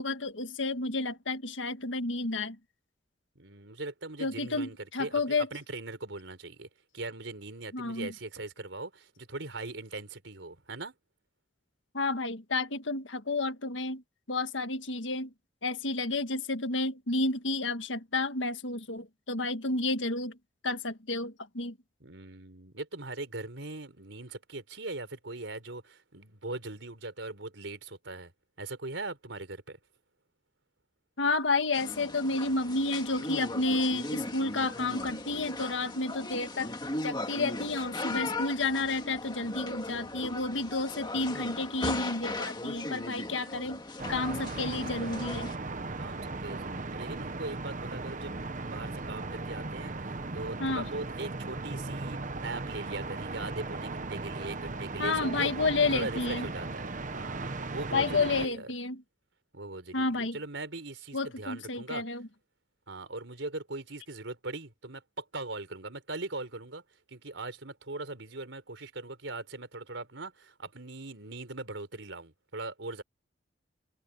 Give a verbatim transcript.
होगा तो उससे मुझे लगता है कि शायद तुम्हें नींद आए। हम्म, मुझे लगता है मुझे क्योंकि जिम तुम ज्वाइन करके अपने थकोगे। अपने ट्रेनर को बोलना चाहिए कि यार मुझे नींद नहीं आती, मुझे हाँ। ऐसी एक्सरसाइज करवाओ जो थोड़ी हाई इंटेंसिटी हो, है ना। हाँ भाई, ताकि तुम थको और तुम्हें बहुत सारी चीजें ऐसी लगे जिससे तुम्हें नींद की आवश्यकता महसूस हो। तो भाई तुम ये जरूर कर सकते हो अपनी। हम्म, ये तुम्हारे घर में नींद सबकी अच्छी है या फिर कोई है जो बहुत जल्दी उठ जाता है और बहुत लेट सोता है? ऐसा कोई है अब तुम्हारे घर पे? हाँ भाई, ऐसे तो मेरी मम्मी है जो कि अपने स्कूल का काम करती है, तो रात में तो देर तक जगती रहती है और सुबह स्कूल जाना रहता है तो जल्दी उठ जाती है। वो भी दो से तीन घंटे की ही नींद ले पाती है, पर भाई क्या करें, काम सबके लिए जरूरी है। काम सबके लिए ज़रूरी है, लेकिन उनको एक बात बोला करो, जब बाहर से काम करके आते हैं तो थोड़ा हाँ। बहुत एक छोटी सी नैप ले लिया करेंगे, आधे पौने घंटे के लिए, एक घंटे के लिए हाँ सो के भाई, वो ले थोड़ा लेती है। रिफ्रेश हो जाता है। हाँ, वो बहुत भाई वो ले ज़रूरी है। लेती है। वो बहुत हाँ ज़रूरी है। भाई, चलो मैं भी इस चीज़ वो का तो तुम ध्यान सही कह रखूंगा। रहे हो। हाँ, और मुझे अगर कोई चीज़ की ज़रूरत पड़ी तो मैं पक्का कॉल करूंगा, मैं कल ही कॉल करूंगा, क्योंकि आज तो मैं थोड़ा सा बिजी हूँ और मैं कोशिश करूंगा कि आज से मैं थोड़ा थोड़ा अपना अपनी नींद में बढ़ोतरी लाऊं, थोड़ा और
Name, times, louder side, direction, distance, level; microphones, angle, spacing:
voice 1, 0.0-2.6 4.2-5.5 7.7-8.1 11.9-14.0 14.3-15.3 15.6-20.4 20.6-21.8 31.2-36.7 37.0-43.8 44.1-45.5 50.6-50.8 55.0-56.5 57.9-59.0 59.9-60.4 61.1-62.3, left 3 dB, 90° left, 1.7 m, -31 dB
voice 2, 3.4-6.7 6.9-11.0 22.0-28.3 28.6-29.8 39.9-40.6 46.0-55.5 55.9-56.9 57.1-58.7 59.5-62.0 62.9-66.8 67.1-73.0, right 2 dB, 85° right, 4.0 m, -40 dB
sound 1, 31.7-45.5, left 2 dB, 25° left, 2.1 m, -38 dB
sound 2, 44.0-58.5, right 3 dB, 45° right, 1.2 m, -37 dB
head